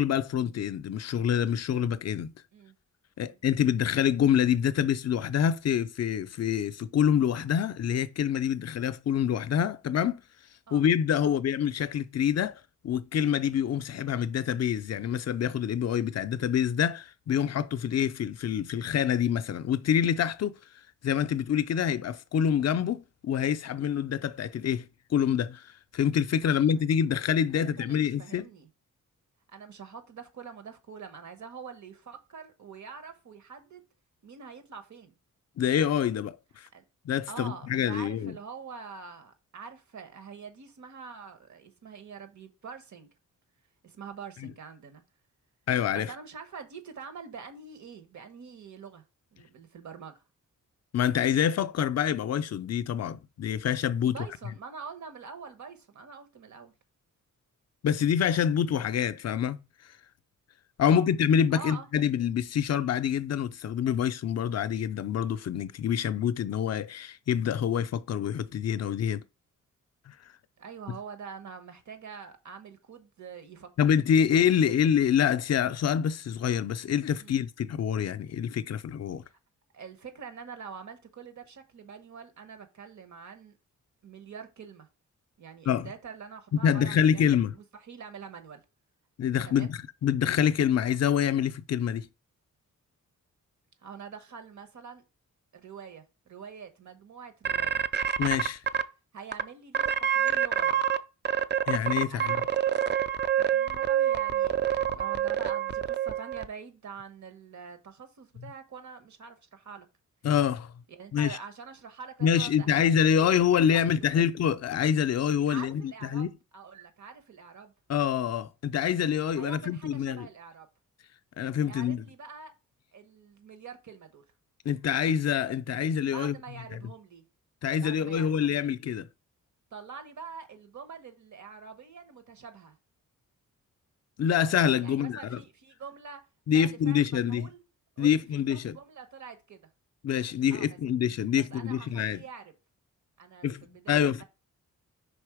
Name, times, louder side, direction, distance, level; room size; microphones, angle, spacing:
voice 1, 0.0-2.3 3.2-10.2 10.7-20.6 21.0-24.8 25.1-25.6 25.9-28.5 35.6-36.4 37.1-38.3 45.7-46.1 50.9-54.2 57.8-59.6 60.8-69.2 73.8-79.2 85.7-85.9 86.5-87.5 89.2-92.1 98.2-98.6 101.7-102.4 110.2-110.7 111.1-111.4 112.2-116.3 117.9-120.3 121.4-122.0 124.7-126.3 127.6-129.1 134.2-135.4 136.5-137.5 138.0-138.8 140.0-142.2 143.4-144.2, left 8 dB, 55° left, 0.5 m, -26 dB
voice 2, 27.5-28.7 29.5-33.8 34.2-35.1 36.7-36.8 37.3-43.1 43.8-45.0 45.9-49.0 49.3-50.2 54.0-56.7 60.9-61.1 61.5-61.9 70.6-73.7 74.5-74.8 77.2-77.4 79.2-79.4 79.7-83.6 84.0-84.9 85.4-88.6 89.4-89.7 93.8-95.0 95.5-98.0 99.1-100.8 102.1-102.4 103.4-109.9 110.9-112.9 113.2-113.6 114.1-114.2 115.5-116.3 116.5-117.7 119.3-120.7 121.7-122.5 122.9-124.2 126.1-127.2 127.8-128.6 129.7-132.8 134.8-136.2 136.5-137.6 138.0-139.7 140.5-140.8 141.5-142.5 143.2-144.2, right 6 dB, 60° right, 1.2 m, -45 dB
sound 1, 97.5-98.8 99.3-99.4 99.7-101.0 101.3-106.5, right 9 dB, 35° right, 0.4 m, -26 dB
5.3 x 3.8 x 4.8 m
wide cardioid pair, 125°, 32 cm